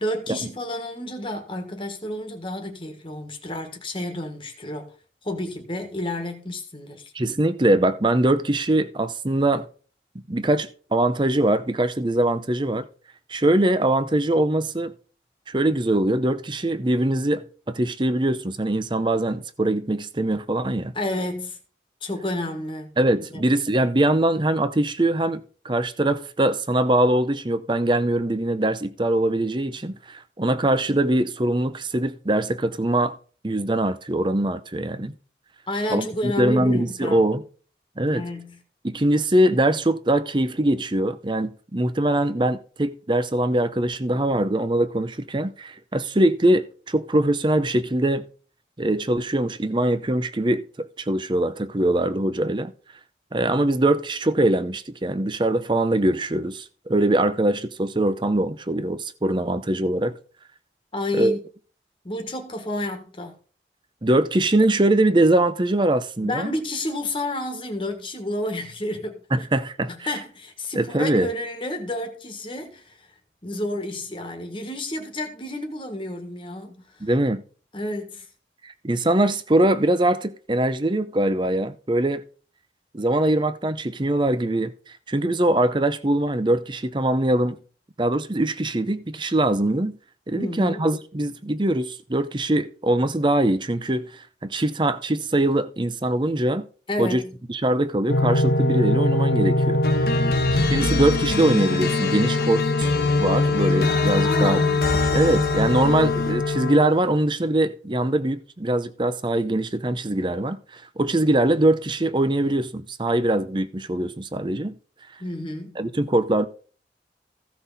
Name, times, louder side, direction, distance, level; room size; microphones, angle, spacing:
voice 1, 0.0-4.9 5.2-7.1 20.9-21.6 22.0-22.9 23.3-23.4 35.7-37.2 38.1-38.6 60.9-61.4 62.0-63.3 66.2-69.2 69.9-73.1 73.4-76.9 77.7-78.3 90.3-90.8 96.9-97.4 100.2-100.5 104.2-104.7 115.2-115.8, left 1 dB, 30° left, 1.6 m, -30 dB
voice 2, 7.1-9.6 10.3-12.9 13.3-14.9 15.5-20.9 23.0-33.1 33.4-35.1 35.9-37.4 38.0-38.2 38.8-48.3 48.8-52.7 53.3-60.2 61.1-61.4 64.0-66.5 69.3-69.9 70.8-71.3 77.0-77.4 78.6-82.2 82.9-87.6 88.0-89.9 90.3-96.6 97.0-97.2 97.5-100.0 100.5-102.9 103.2-104.6 105.1-114.7 115.8-116.5, right 1 dB, 25° right, 0.7 m, -22 dB
sound 1, 98.1-106.9, left 2 dB, 80° left, 0.7 m, -23 dB
sound 2, 99.8-106.5, left 2 dB, 60° left, 1.3 m, -27 dB
15.0 x 6.1 x 4.2 m
head